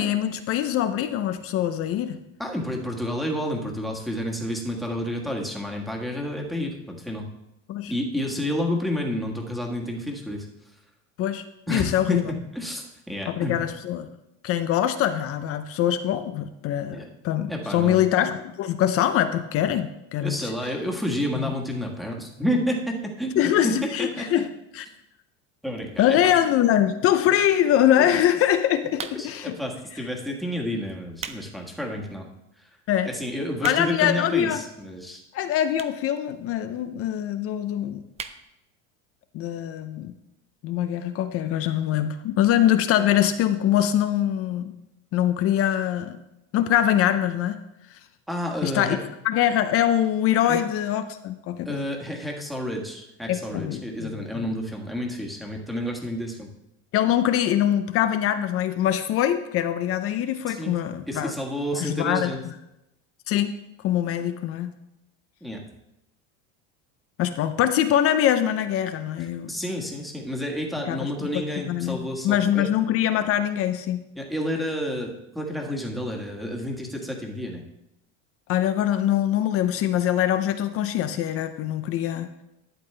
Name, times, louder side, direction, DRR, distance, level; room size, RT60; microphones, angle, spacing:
voice 1, 0.0-2.2 7.7-7.9 11.2-11.4 11.7-12.3 13.3-14.1 14.4-20.5 23.4-24.5 24.7-24.9 26.0-29.6 32.9-33.1 33.6-34.6 35.3-38.0 39.3-40.1 40.6-44.8 45.1-46.2 46.5-47.6 48.6-49.0 49.2-51.8 53.3-54.5 56.9-61.3 61.7-62.3 63.3-63.5 63.8-64.8 67.2-69.6 70.9-74.0 78.5-82.3, left 11 dB, 40° left, 10 dB, 0.5 m, -23 dB
voice 2, 2.4-7.3 7.9-10.5 11.7-13.6 16.9-17.1 17.5-18.0 20.2-24.3 25.6-26.2 27.2-27.3 28.0-28.1 29.1-32.3 33.0-35.2 48.3-49.0 50.5-50.6 51.6-56.5 60.5-60.7 61.1-62.4 65.4-65.6 69.2-72.7 74.2-77.6, equal, ahead, 0 dB, 1.5 m, -30 dB
sound 1, 28.9-29.5 30.2-30.4 30.9-31.5 31.9-32.0 32.6-32.7 32.9-33.0 33.2-34.1 34.9-35.0 35.7-36.1 36.4-36.5 36.7-36.8 37.0-37.1 37.4-37.6 38.1-38.4 38.8-38.9 39.1-39.2, right 6 dB, 20° right, 0.4 m, -37 dB
12.0 x 8.4 x 3.3 m, 0.87 s
supercardioid pair, 130°, 36 cm